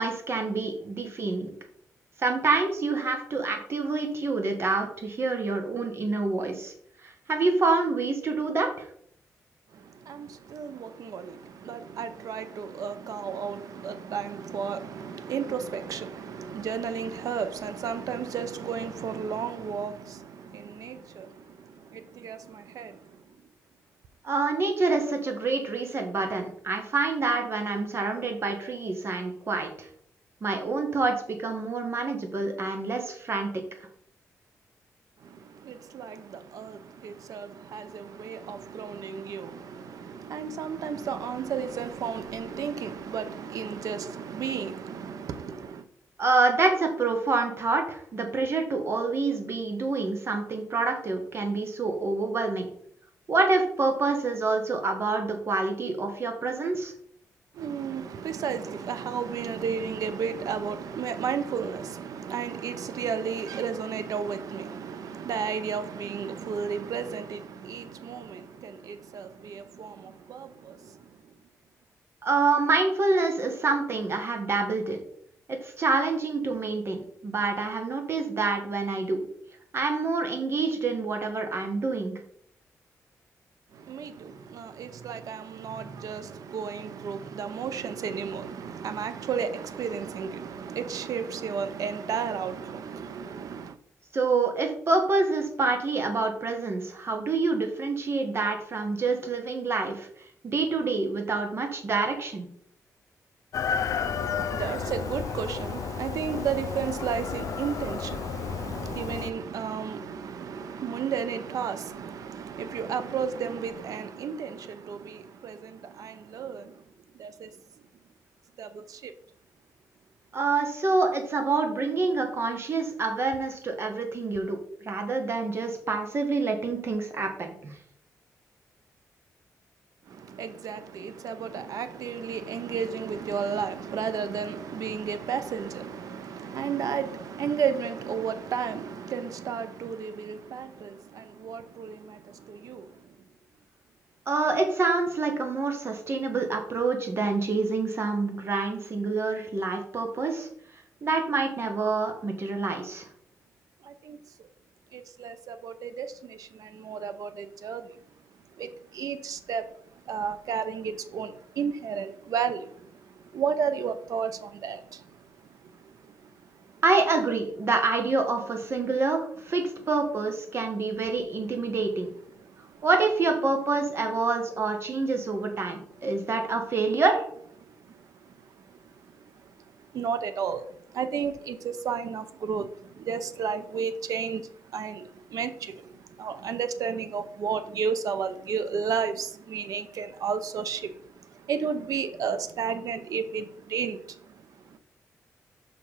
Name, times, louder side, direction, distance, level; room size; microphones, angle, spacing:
voice 1, 0.0-1.5 2.2-6.7 7.0-8.9 24.2-29.9 30.4-33.5 46.2-52.7 53.3-56.9 72.2-75.0 75.5-79.2 79.7-82.1 94.1-100.1 100.4-102.5 120.3-127.8 144.3-150.5 151.0-153.1 166.8-172.1 172.8-177.3, right 3 dB, 45° right, 1.8 m, -27 dB
voice 2, 9.7-23.4 35.2-45.9 57.5-71.3 83.7-93.8 103.8-117.6 118.6-119.1 130.0-143.2 153.8-154.5 154.9-166.8 170.5-170.6 171.6-171.7 172.3-172.9 175.7-176.2 177.6-194.8, right 6 dB, 85° right, 0.7 m, -33 dB
Chicken rooster, 103.5-109.3, left 7 dB, 70° left, 0.5 m, -32 dB
5.9 x 5.2 x 5.6 m
cardioid pair, 115°, 6 cm